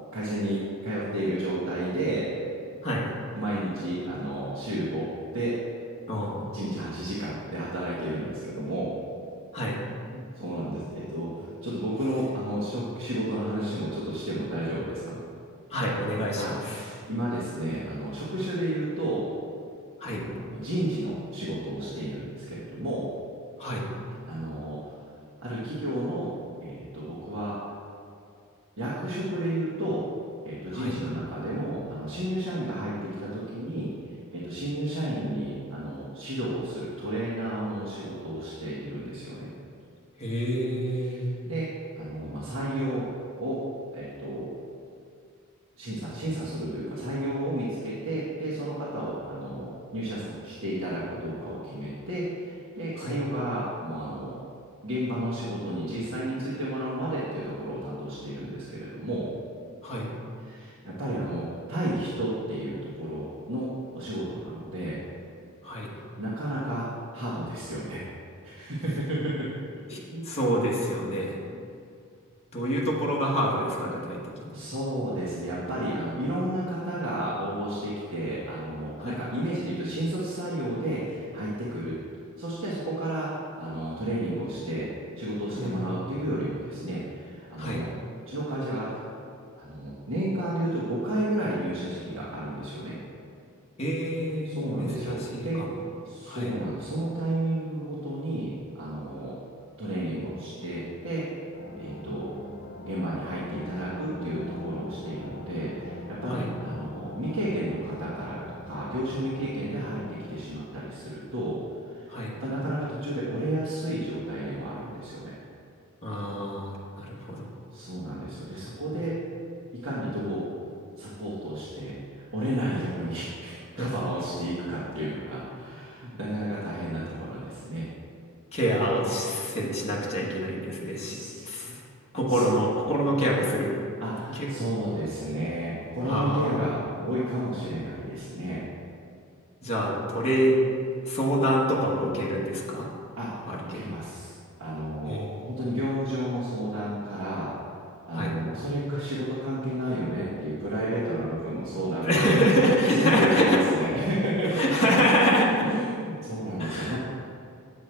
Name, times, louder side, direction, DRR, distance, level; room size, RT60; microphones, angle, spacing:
voice 1, 0.1-2.3 3.3-5.6 6.5-9.0 10.1-15.2 16.3-19.2 20.0-23.1 24.3-24.9 25.4-26.3 26.6-27.6 28.8-30.0 30.4-33.9 34.3-39.5 41.0-41.7 42.0-43.1 43.4-43.6 43.9-44.5 45.8-54.4 54.8-59.3 60.4-65.0 66.2-66.9 67.1-68.0 68.4-69.5 69.9-70.2 71.5-71.6 74.3-81.9 82.4-84.9 85.2-87.9 88.3-89.0 89.6-93.0 94.4-95.6 96.0-99.3 99.8-101.3 101.8-102.3 102.8-111.6 111.9-112.1 112.4-115.3 117.7-119.2 119.8-120.4 121.0-127.9 131.1-131.8 132.3-132.6 134.0-138.6 143.2-143.4 143.7-147.5 148.1-154.6 155.2-157.0, right 1 dB, 70° right, -8 dB, 1.4 m, -32 dB
voice 2, 6.1-6.4 9.5-9.8 15.7-16.8 20.0-20.2 23.6-23.9 30.7-30.9 40.2-41.3 53.0-53.2 59.8-60.1 65.6-65.9 70.3-71.4 72.5-74.5 79.0-79.2 85.6-85.8 87.6-87.8 93.8-95.7 96.3-96.5 106.3-106.5 112.1-112.3 116.0-117.5 123.8-123.9 128.5-131.2 131.5-131.7 132.1-133.8 134.3-134.5 136.1-136.5 139.6-140.6 141.1-142.9 143.5-143.8 145.0-145.3 148.1-148.3 152.0-153.6 154.5-155.6 156.6-157.0, equal, 30° left, -4 dB, 1.4 m, -26 dB
sound 1, 101.5-110.4, left 1 dB, 50° left, 0.8 m, -41 dB
8.3 x 6.5 x 4.5 m, 2.4 s
head